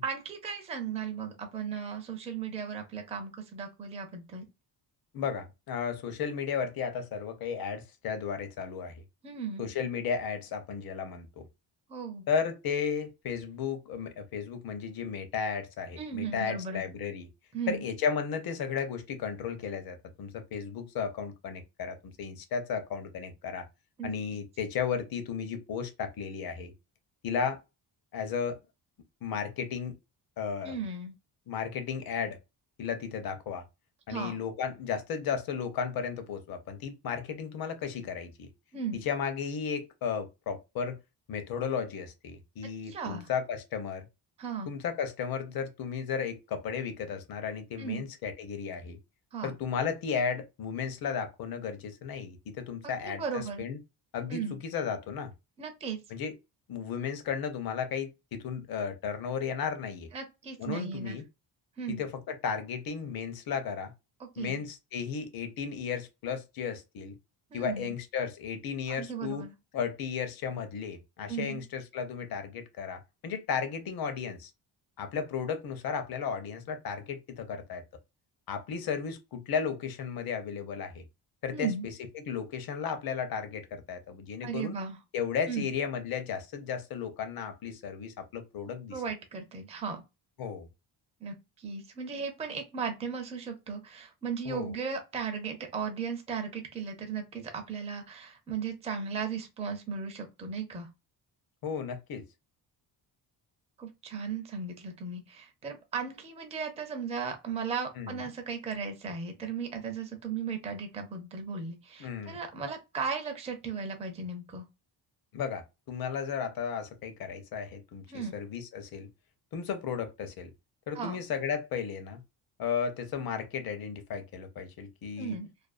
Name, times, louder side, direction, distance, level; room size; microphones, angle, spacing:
voice 1, 0.0-4.5 9.2-9.7 11.9-12.3 16.0-16.8 17.5-17.8 24.0-24.1 30.6-31.1 34.1-34.4 38.7-39.0 42.9-43.3 44.4-44.7 47.8-48.0 49.3-49.5 52.8-53.7 54.3-54.5 55.6-56.0 60.1-61.2 61.8-62.0 64.2-64.6 67.5-67.9 68.9-69.5 71.3-71.6 81.5-81.9 84.4-85.0 85.5-85.7 88.9-90.0 91.2-100.9 103.8-114.7 118.1-118.4 120.9-121.2 125.2-125.5, right 5 dB, 15° right, 0.4 m, -36 dB
voice 2, 5.1-9.0 9.6-11.5 12.3-17.3 17.7-23.7 24.0-26.7 27.2-27.6 28.1-28.6 29.2-30.0 30.4-30.8 31.5-32.4 32.8-33.6 34.1-38.5 38.9-41.0 41.3-44.1 44.7-49.0 49.4-53.8 54.1-55.3 56.1-56.3 56.7-60.1 60.6-61.2 61.9-63.9 64.4-67.2 67.5-69.5 69.7-74.5 75.0-77.8 78.5-81.0 81.4-84.8 85.1-89.0 90.4-90.7 94.4-94.7 101.6-102.2 108.0-108.2 112.0-112.4 115.3-119.1 119.5-120.5 120.9-122.2 122.6-125.4, left 6 dB, 55° left, 0.7 m, -34 dB
2.5 x 2.3 x 2.3 m
cardioid pair, 165°, 44 cm